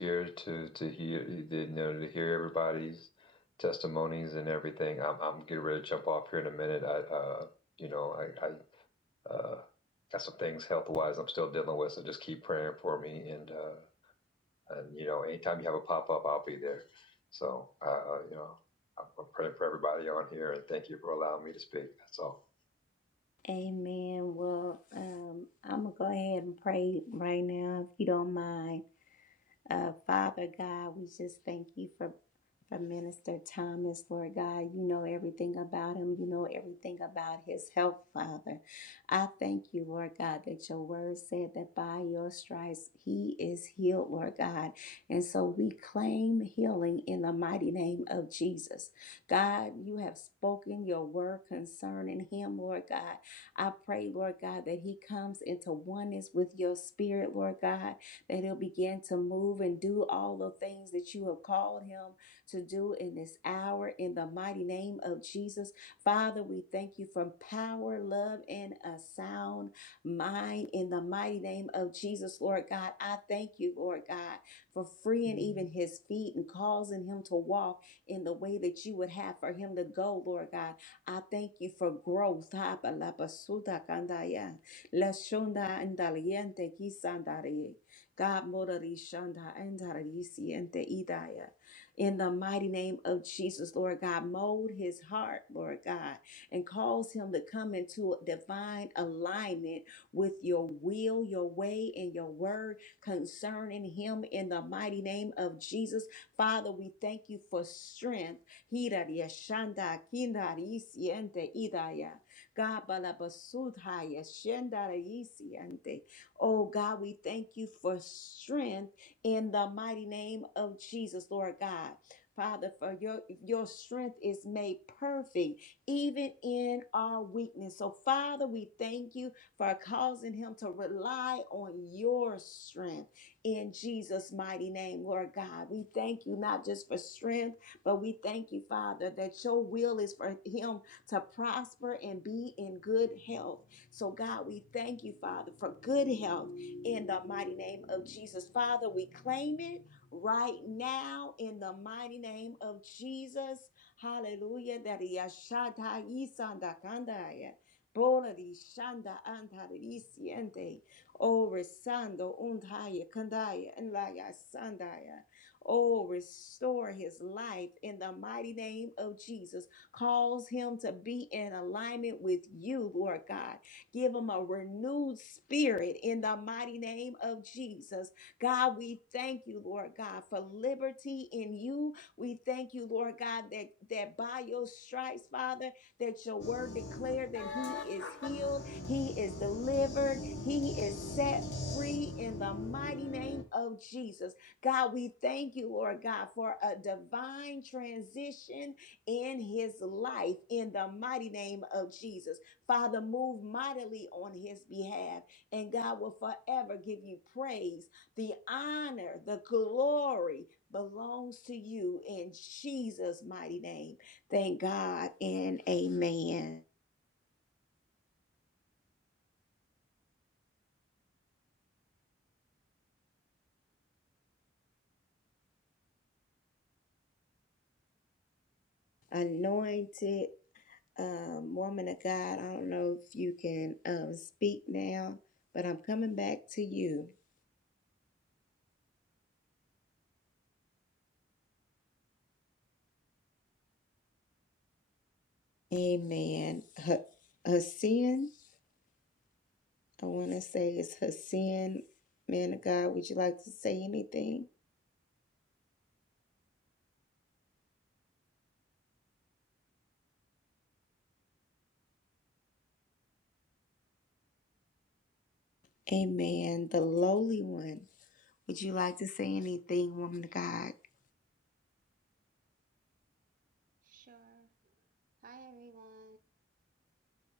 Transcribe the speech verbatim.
here to to hear you know to hear everybody's testimonies and everything. I'm I'm getting ready to jump off here in a minute. I uh you know I I uh got some things health wise I'm still dealing with, so just keep praying for me. And uh and you know anytime you have a pop up, I'll be there. So uh you know I'm praying for everybody on here, and thank you for allowing me to speak. That's all. Amen. Well, um, I'm going to go ahead and pray right now, if you don't mind. Uh, Father God, we just thank you for, for Minister Thomas, Lord God. You know everything about him. You know everything about his health, Father. I thank you, Lord God, that your word said that by your stripes he is healed, Lord God. And so we claim healing in the mighty name of Jesus. God, you have spoken your word concerning him, Lord God. I pray, Lord God, that he comes into oneness with your spirit, Lord God, that he'll begin to move and do all the things that you have called him to do in this hour, in the mighty name of Jesus. Father, we thank you for power, love, and a sound mind in the mighty name of Jesus, Lord God. I thank you, Lord God, for freeing even his feet and causing him to walk in the way that you would have for him to go, Lord God. I thank you for growth. God, in the mighty name of Jesus, Lord God, mold his heart, Lord God, and cause him to come into divine alignment with your will, your way, and your word concerning him in the mighty name of Jesus. Father, we thank you for strength. God, oh God, we thank you for strength in the mighty name of Jesus, Lord God. Father, for your, your strength is made perfect even in our weakness. So, Father, we thank you for causing him to rely on your strength in Jesus' mighty name, Lord God. We thank you not just for strength, but we thank you, Father, that your will is for him to prosper and be in good health. So, God, we thank you, Father, for good health in the mighty name of Jesus. Father, we claim it right now in the mighty name of Jesus. Hallelujah. That yashata isanda kandaya. Bola di shanda antari siente. Oh, resando untaya kandaya and la yasandaya. Oh, restore his life in the mighty name of Jesus. Cause him to be in alignment with you, Lord God. Give him a renewed spirit in the mighty name of Jesus. God, we thank you, Lord God, for liberty in you. We thank you, Lord God, that, that by your stripes, Father, that your word declared that he is healed, he is delivered, he is set free in the mighty name of Jesus. God, we thank you, Lord God, for a divine transition in his life in the mighty name of Jesus. Father, move mightily on his behalf, and God will forever give you praise. The honor, the glory belongs to you in Jesus' mighty name. Thank God and amen. Anointed um, woman of God, I don't know if you can um, speak now, but I'm coming back to you. Amen. H- Hassan, I want to say it's Hassan, man of God. Would you like to say anything? Amen. The lowly one. Would you like to say anything, woman of God? Sure. Hi, everyone.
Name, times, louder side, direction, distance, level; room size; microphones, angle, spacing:
voice 1, 0.0-3.3 3.6-7.5 7.8-8.6 9.2-9.7 10.1-13.9 14.7-18.6 19.0-22.4, left 2 dB, 30° left, 0.8 m, -36 dB
voice 2, 23.4-28.8 29.7-32.1 32.7-42.8 43.1-153.6 154.0-157.5 157.9-185.7 186.0-191.4 191.7-202.4 202.7-216.6 229.1-230.3 230.7-235.2 235.5-237.1 245.7-247.0 247.4-248.3 250.0-251.8 252.3-254.5 265.9-267.8 268.5-270.7, left 4 dB, 50° left, 0.5 m, -36 dB
sound 1, 186.4-193.4, left 2 dB, 80° left, 1.3 m, -41 dB
voice 3, 273.9-274.5 275.2-276.2, right 3 dB, 50° right, 0.6 m, -54 dB
6.5 x 5.8 x 4.6 m
head